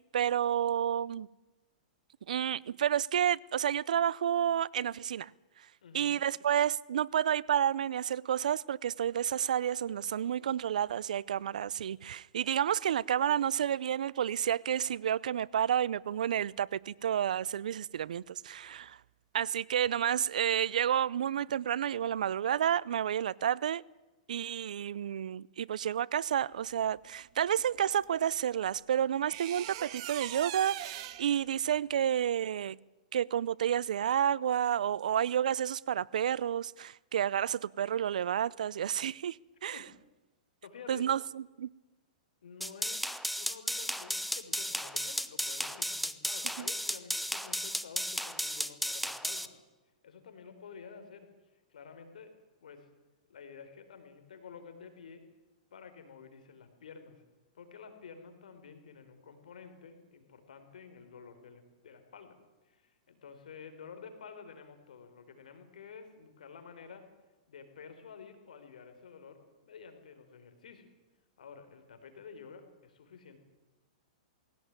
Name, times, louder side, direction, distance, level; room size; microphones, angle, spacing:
voice 1, 0.1-1.3 2.3-5.3 5.9-19.0 19.3-23.8 24.3-32.8 33.1-39.8 40.9-41.7 46.6-46.7, right 9 dB, 80° right, 0.6 m, -30 dB
voice 2, 5.8-6.2 39.7-39.8 40.6-41.1 42.4-43.1 43.4-49.5 50.0-51.3 51.7-52.3 52.6-52.9 53.3-55.2 55.7-57.2 57.5-62.4 62.6-67.1 67.5-70.9 71.4-73.4, left 6 dB, 85° left, 4.4 m, -50 dB
sound 1, 28.0-28.1 29.3-31.4, right 13 dB, 50° right, 1.5 m, -40 dB
sound 2, 42.6-49.5, equal, ahead, 0.9 m, -34 dB
19.5 x 17.0 x 9.7 m
hypercardioid pair, 140°, 4 cm